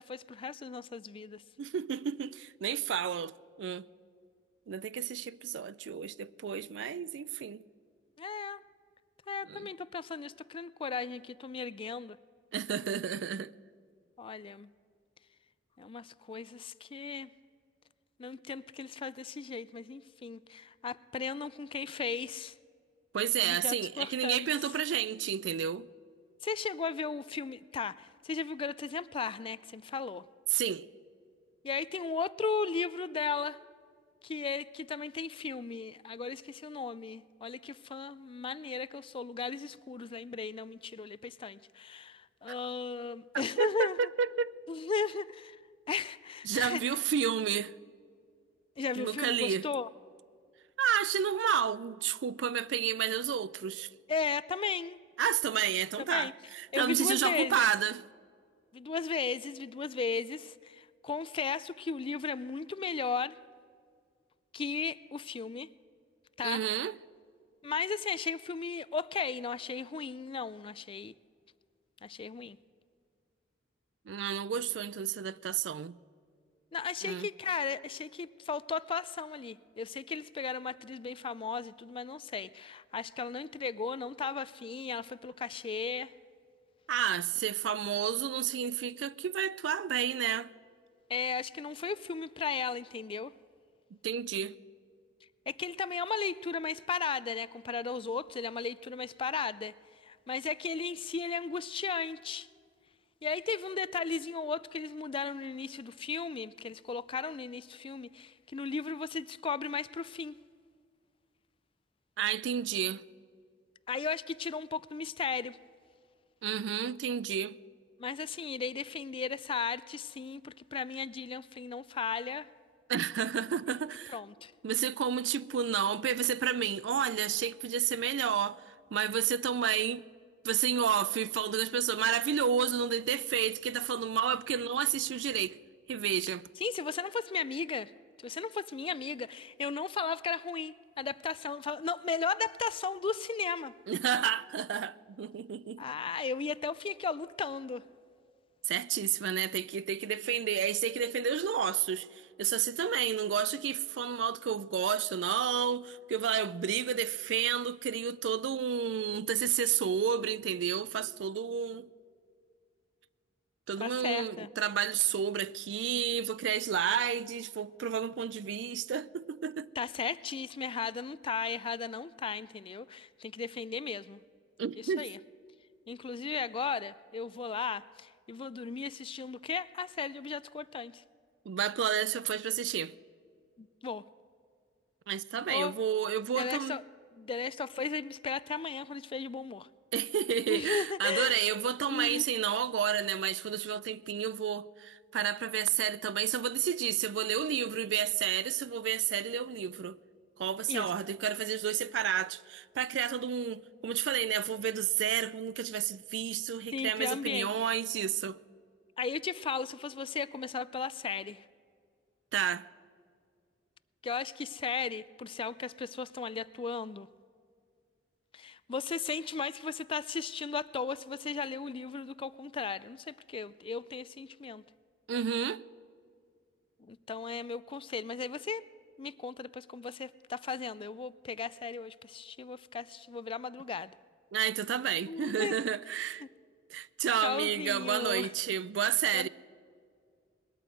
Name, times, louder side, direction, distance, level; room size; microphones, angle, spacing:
voice 1, 0.0-1.4 8.2-8.6 9.3-12.2 14.2-14.7 15.8-17.3 18.2-22.5 23.4-24.5 26.4-30.2 31.6-33.6 34.2-44.0 44.7-45.6 45.9-47.0 48.8-49.9 54.1-55.0 56.0-56.3 56.7-57.6 58.7-63.4 64.5-65.7 66.4-66.6 67.6-71.1 72.0-72.6 76.7-86.1 91.1-93.3 95.5-99.7 100.0-102.5 103.2-110.3 113.9-115.6 118.0-122.5 124.1-124.5 136.6-137.9 138.2-143.7 145.8-147.8 163.8-164.5 169.8-174.2 174.8-175.2 175.9-181.0 183.6-184.0 185.5-185.7 186.4-186.8 187.1-189.7 190.5-191.4 191.9-192.2 200.7-200.9 206.7-207.7 209.0-211.4 214.0-217.1 218.3-224.6 226.8-228.6 229.0-233.9 235.1-235.5 237.2-238.3 239.1-239.3, left 5 dB, 30° left, 0.3 m, -36 dB
voice 2, 1.6-3.9 4.7-7.6 9.5-9.7 12.5-13.5 23.1-25.9 30.5-30.9 43.6-44.5 46.5-47.7 49.0-49.7 50.8-53.9 55.2-58.0 66.4-67.0 74.1-75.9 77.0-77.3 86.9-90.5 94.0-94.5 112.2-113.0 116.4-117.6 122.9-124.2 124.6-128.6 128.9-130.0 130.4-135.6 135.9-136.5 143.9-145.8 148.7-152.1 152.4-161.9 163.7-169.7 174.6-175.1 181.5-182.9 185.1-186.8 189.9-200.0 200.4-208.4 212.3-212.7 225.1-225.6 234.3-236.2 236.7-239.3, right 8 dB, 90° right, 0.4 m, -31 dB
20.5 x 8.9 x 7.7 m
head